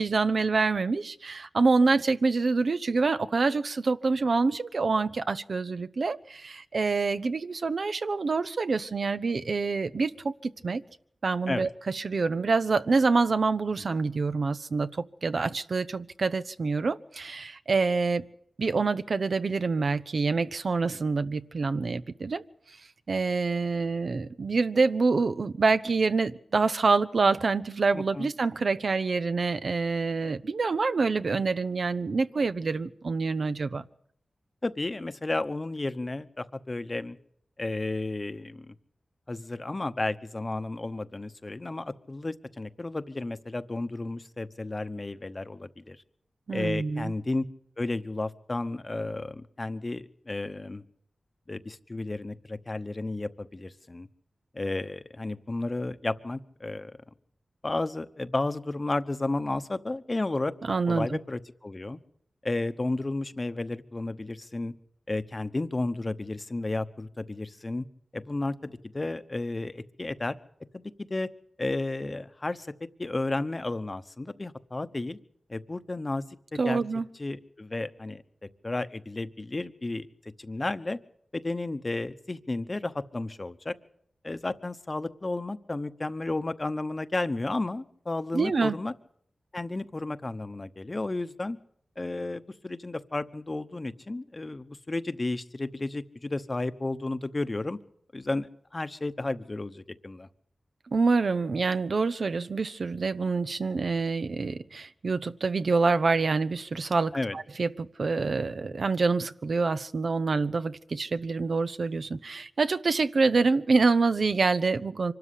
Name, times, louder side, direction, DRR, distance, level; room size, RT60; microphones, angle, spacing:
voice 1, 0.0-10.8 11.2-18.2 18.6-22.8 23.1-33.8 46.5-47.1 60.6-61.2 76.6-77.1 88.3-88.8 100.9-115.1, right 4 dB, 65° right, 12 dB, 0.7 m, -26 dB
voice 2, 27.9-28.3 34.6-37.2 37.6-38.7 39.3-46.0 46.5-47.5 47.8-50.8 51.5-54.1 54.5-56.9 57.6-60.5 60.9-62.0 62.4-64.7 65.1-67.9 68.1-70.3 70.7-71.3 71.6-72.7 73.0-75.2 75.5-76.2 76.5-76.8 77.2-80.1 80.4-81.0 81.3-83.7 84.2-88.9 89.5-91.6 92.0-97.8 98.1-98.5 98.7-100.3 107.1-107.3, left 2 dB, 35° left, 11 dB, 1.0 m, -32 dB
24.5 x 13.0 x 8.3 m, 0.69 s
wide cardioid pair, 65°, 0 cm